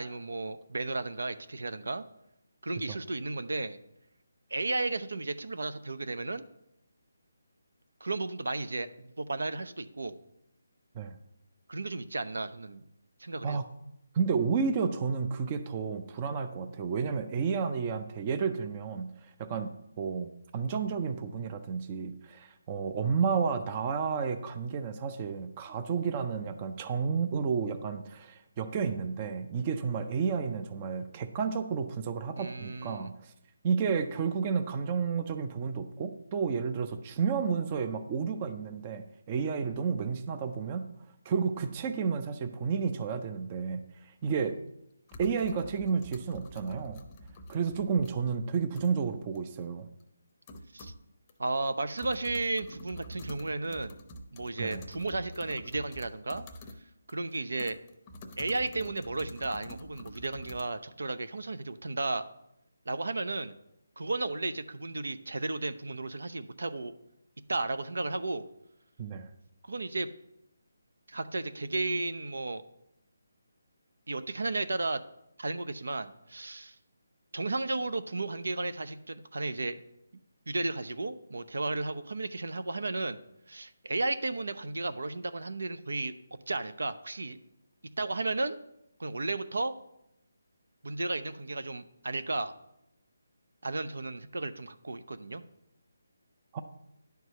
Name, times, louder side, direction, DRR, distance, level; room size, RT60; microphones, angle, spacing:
voice 1, 0.0-2.1 2.6-3.8 4.5-6.4 8.0-10.2 11.7-12.8 13.2-13.6 32.4-33.1 50.7-50.9 51.4-54.0 54.3-56.4 57.1-57.8 58.4-62.2 62.9-63.5 64.0-66.9 67.5-68.5 69.7-70.1 71.1-72.6 74.1-75.0 75.4-76.8 77.3-79.8 80.5-83.2 83.5-86.1 86.5-87.4 88.0-88.6 89.0-89.7 90.8-92.5 93.6-95.4, right 2 dB, 85° right, 11 dB, 0.7 m, -34 dB
voice 2, 14.1-33.3 33.6-40.9 41.3-44.6 45.2-47.0 47.5-49.9 54.6-54.9 69.0-69.3 96.5-96.6, right 5 dB, 20° right, 9 dB, 0.4 m, -31 dB
sound 1, 44.2-44.3 45.1-48.1 48.5-49.0 49.3-49.4 50.0-50.1 50.5-51.0 51.3-51.4 51.7-56.8 57.1-60.6, left 1 dB, 15° left, 0.7 m, -47 dB
10.5 x 4.7 x 6.7 m, 0.82 s
hypercardioid pair, 175°, 0 cm